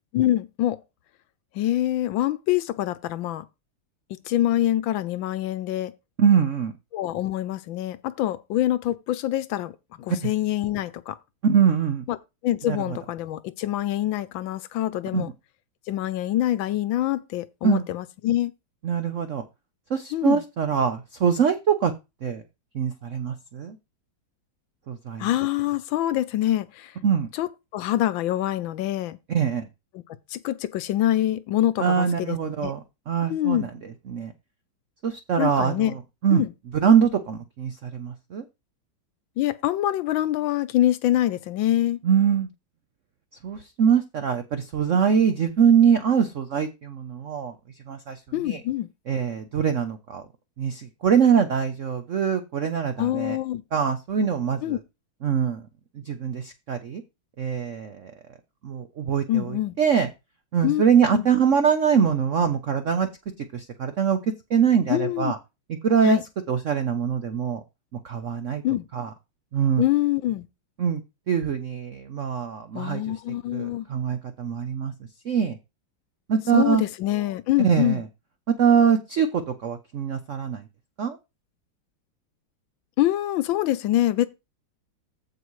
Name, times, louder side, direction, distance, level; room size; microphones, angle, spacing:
voice 1, 0.1-0.8 1.5-3.4 4.3-5.9 6.9-9.7 10.0-11.2 12.1-12.2 12.4-15.3 15.9-18.5 20.1-20.4 25.2-26.9 27.3-29.2 29.9-30.0 30.3-32.7 33.3-33.7 35.4-35.9 36.3-36.5 39.4-42.0 48.3-48.9 53.0-53.6 54.6-54.8 59.3-59.8 60.6-60.8 61.1-61.3 64.9-65.3 66.0-66.2 68.6-68.9 69.8-70.5 72.7-73.9 76.5-78.0 83.0-84.3, left 13 dB, 75° left, 1.3 m, -25 dB
voice 2, 6.2-6.7 10.2-10.3 11.4-12.0 12.7-12.8 15.1-15.3 17.6-17.9 18.8-19.4 19.9-21.9 22.2-22.4 22.7-23.8 24.9-25.3 27.0-27.3 29.3-29.7 31.8-33.7 34.1-34.3 35.0-36.4 36.8-38.4 42.0-42.5 43.4-47.5 47.9-48.2 48.4-48.6 49.1-50.2 50.6-53.4 53.7-54.8 55.2-55.6 56.1-57.0 57.4-58.1 58.6-60.1 60.5-63.1 63.5-64.2 64.5-65.4 65.8-66.2 66.5-67.6 68.0-68.6 68.9-69.1 69.5-69.8 70.8-71.0 71.3-73.1 73.5-74.9 75.2-75.6 76.3-76.8 77.6-78.0 78.6-80.6 81.0-81.2, right 7 dB, 70° right, 0.7 m, -23 dB
14.5 x 4.9 x 3.1 m
omnidirectional pair, 2.3 m